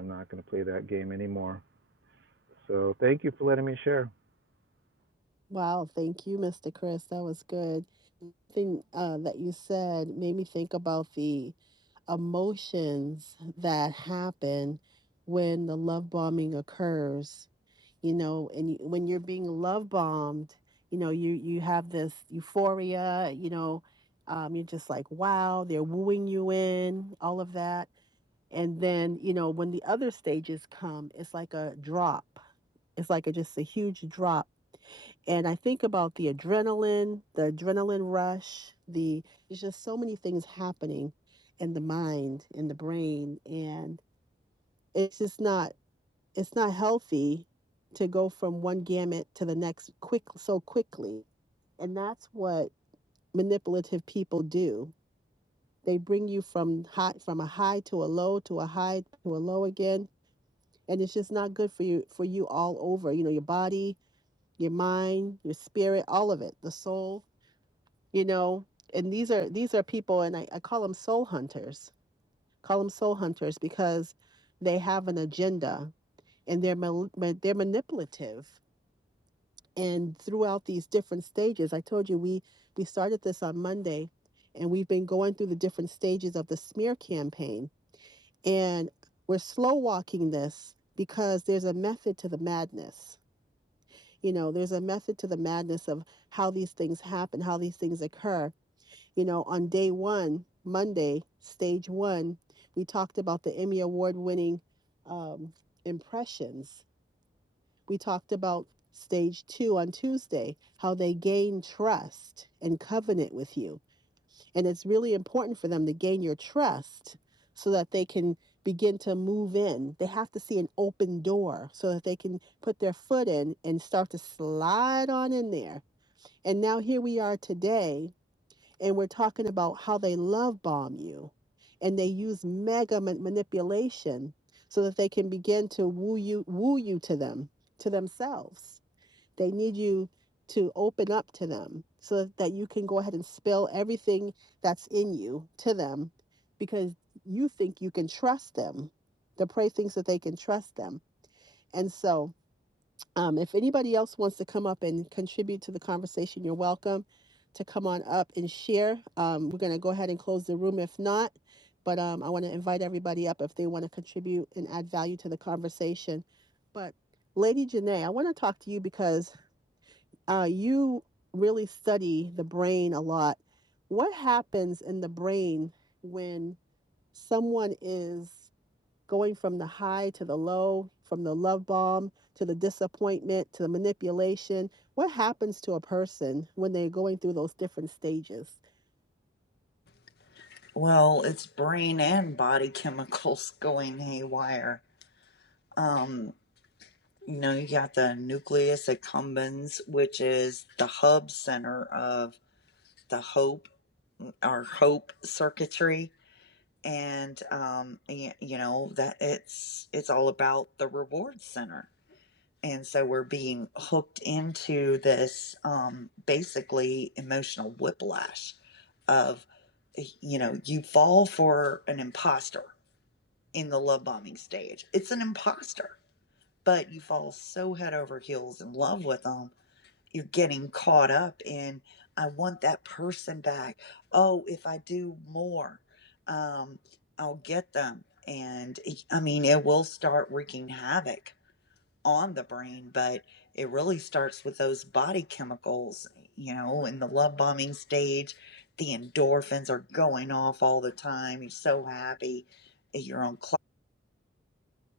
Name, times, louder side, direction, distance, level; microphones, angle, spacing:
voice 1, 0.0-1.6 2.7-4.1, right 3 dB, 65° right, 0.9 m, -29 dB
voice 2, 5.5-7.8 8.2-11.5 12.1-14.8 15.3-17.4 18.0-20.5 20.9-23.8 24.3-27.9 28.5-32.5 33.0-34.4 34.8-39.2 39.5-41.1 41.6-44.0 44.9-45.7 46.4-47.4 47.9-49.7 50.0-51.2 51.8-52.7 53.3-54.9 55.8-60.1 60.9-63.9 64.6-67.2 68.1-68.6 68.9-71.9 72.6-74.1 74.6-75.9 76.5-78.4 79.8-82.4 82.8-84.1 84.5-87.7 88.0-88.1 88.4-88.9 89.3-90.7 91.0-92.9 93.9-96.0 96.3-98.5 98.9-101.2 101.6-102.4 102.8-104.6 105.1-105.5 105.8-106.7 107.9-108.6 109.1-110.5 110.8-112.1 112.6-113.8 114.5-117.2 117.6-118.4 118.6-125.8 126.4-128.1 128.8-131.3 131.8-134.3 134.7-137.5 137.8-138.5 139.4-140.1 140.5-144.3 144.6-146.1 146.6-146.9 147.3-148.9 149.4-151.0 151.7-152.3 153.2-157.0 157.5-161.3 161.9-166.2 166.7-166.9 167.4-169.4 170.3-171.0 171.3-173.4 173.9-175.7 176.0-176.6 177.3-178.3 179.1-182.1 182.4-184.7 185.0-188.5, right 2 dB, 25° right, 0.9 m, -30 dB
voice 3, 190.4-194.8 195.8-196.3 197.2-202.3 203.1-203.6 204.2-206.1 206.8-211.8 212.6-218.5 219.1-219.4 219.9-222.7 223.5-225.9 226.7-229.5 230.1-231.8 232.2-235.8 236.3-236.8 237.2-238.0 238.2-241.2 242.0-243.2 243.6-246.1 246.4-252.4 252.9-253.6, left 2 dB, 60° left, 2.1 m, -28 dB
head